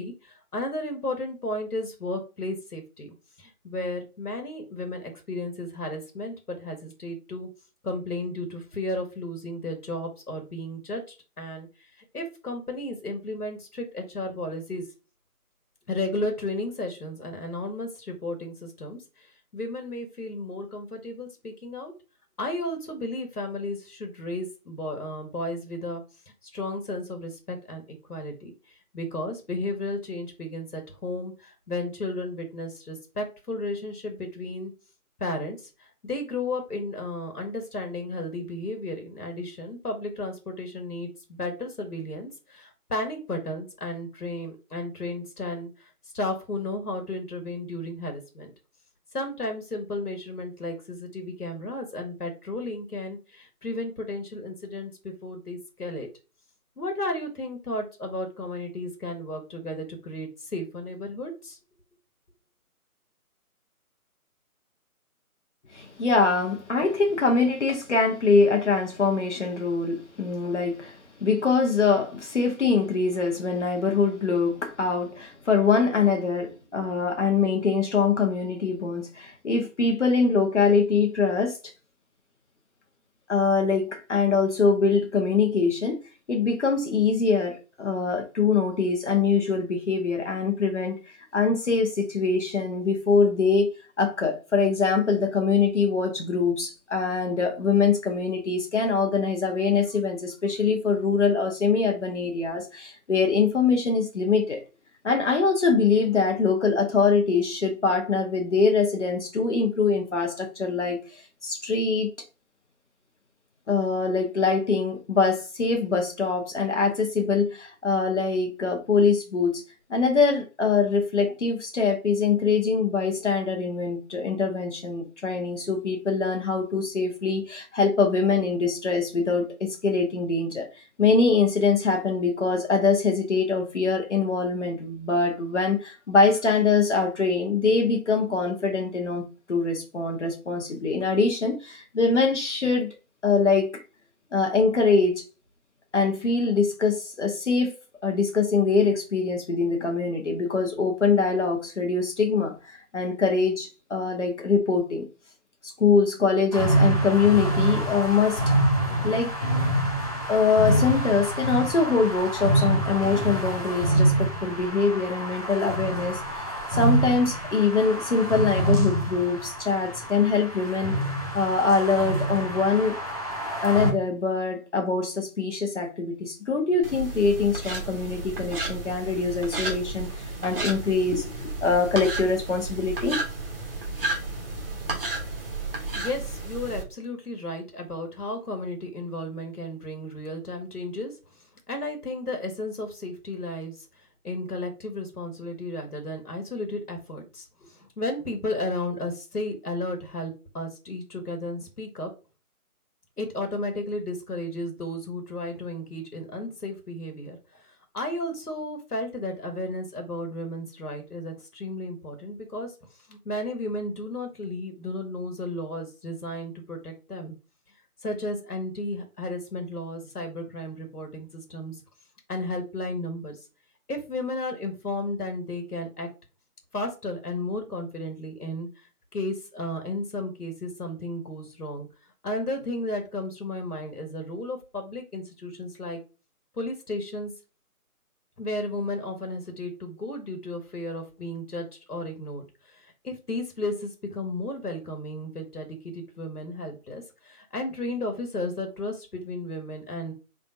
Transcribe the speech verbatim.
Another important point is workplace safety, where many women experiences harassment but hesitate to complain due to fear of losing their jobs or being judged. And if companies implement strict H R policies, regular training sessions, and anonymous reporting systems, women may feel more comfortable speaking out. I also believe families should raise bo- uh, boys with a strong sense of respect and equality because behavioral change begins at home. When children witness respectful relationship between parents, they grow up in uh, understanding healthy behavior. In addition, public transportation needs better surveillance, panic buttons, and train and trained stand staff who know how to intervene during harassment. Sometimes simple measurements like C C T V cameras and patrolling can prevent potential incidents before they escalate. What are you think thoughts about communities can work together to create safer neighborhoods? Yeah, I think communities can play a transformation role, mm, like because uh, safety increases when neighborhood look out for one another uh, and maintain strong community bonds. If people in locality trust uh, like and also build communication, it becomes easier uh, to notice unusual behavior and prevent unsafe situation before they occur. For example, the community watch groups and uh, women's communities can organize awareness events, especially for rural or semi-urban areas where information is limited. And I also believe that local authorities should partner with their residents to improve infrastructure like street uh, like lighting, bus safe bus stops, and accessible uh, like uh, police booths. Another uh, reflective step is encouraging bystander invent- intervention training, so people learn how to safely help a woman in distress without escalating danger. Many incidents happen because others hesitate or fear involvement, but when bystanders are trained, they become confident enough to respond responsibly. In addition, women should uh, like uh, encourage and feel discuss uh, safe uh, discussing their experience within the community because open dialogues reduce stigma and courage uh, like reporting. Schools, colleges, and community uh, must like uh, centers can also hold workshops on emotional boundaries, respectful behavior, and mental awareness. Sometimes, even simple neighborhood groups, chats can help women uh, alert on one another but about suspicious activities. Don't you think creating strong community connection can reduce isolation and increase uh, collective responsibility? Yes, you are absolutely right about how community involvement can bring real time changes. And I think the essence of safety lies in collective responsibility rather than isolated efforts. When people around us stay alert, help us each together and speak up, it automatically discourages those who try to engage in unsafe behavior. I also felt that awareness about women's rights is extremely important because many women do not leave, do not know the laws designed to protect them, such as anti-harassment laws, cybercrime reporting systems, and helpline numbers. If women are informed, then they can act faster and more confidently in case uh, in some cases something goes wrong. Another thing that comes to my mind is the role of public institutions like police stations, where women often hesitate to go due to a fear of being judged or ignored. If these places become more welcoming with dedicated women help desk and trained officers, the trust between women and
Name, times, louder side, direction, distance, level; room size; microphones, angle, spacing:
voice 1, 0.0-7.5 7.8-11.7 12.1-14.9 15.9-21.9 22.4-26.0 26.5-27.8 28.1-28.5 28.9-34.7 35.2-48.5 49.1-56.1 56.8-61.6 185.9-191.1 191.7-193.8 194.2-202.1 203.2-212.7 213.1-217.3 218.0-221.8 222.3-223.4 223.9-226.1 226.7-228.7 229.1-231.9 232.2-236.0 236.6-237.3 238.4-250.1, left 1 dB, 85° left, 1.4 m, -33 dB
voice 2, 65.7-81.6 83.3-86.0 86.3-93.7 94.0-104.6 105.0-112.1 113.7-119.6 119.9-139.2 139.5-142.9 143.2-143.8 144.3-145.2 145.9-147.7 148.0-155.1 155.6-158.4 159.0-159.3 160.3-170.9 171.3-172.9 173.6-183.2, left 4 dB, 50° left, 0.9 m, -23 dB
sound 1, 156.5-173.9, right 1 dB, 25° left, 0.6 m, -26 dB
sound 2, 176.8-186.8, right 3 dB, 40° right, 0.8 m, -32 dB
4.2 x 3.3 x 2.5 m
figure-of-eight pair, 155°, 44 cm